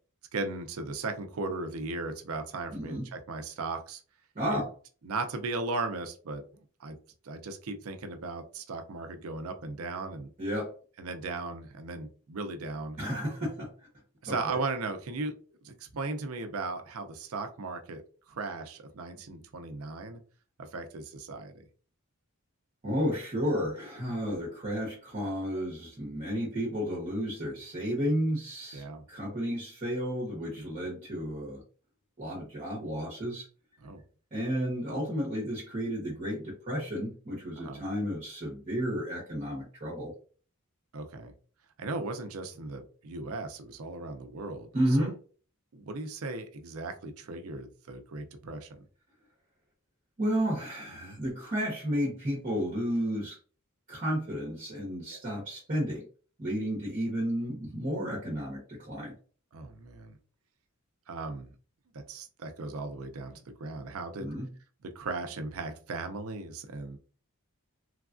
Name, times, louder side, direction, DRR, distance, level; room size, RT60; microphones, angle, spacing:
voice 1, 0.3-4.0 4.5-4.6 5.0-6.4 6.8-7.0 7.2-10.3 11.0-13.0 14.2-15.3 15.6-18.0 18.3-20.2 20.7-21.6 28.7-29.0 30.6-30.7 33.8-34.0 37.6-37.8 40.9-41.3 41.8-44.7 45.0-45.1 45.7-48.8 51.0-51.2 55.1-55.2 59.5-60.2 61.1-61.5 61.9-64.3 64.8-67.0, right 3 dB, 70° right, 7 dB, 0.5 m, -37 dB
voice 2, 2.7-3.1 4.3-4.7 10.4-10.7 13.0-13.7 14.3-14.6 22.8-31.6 32.2-33.5 34.3-40.1 44.7-45.2 50.2-53.4 53.9-56.0 56.4-59.1 64.2-64.5, equal, 35° right, -4 dB, 0.9 m, -32 dB
3.2 x 2.3 x 2.4 m, 0.40 s
head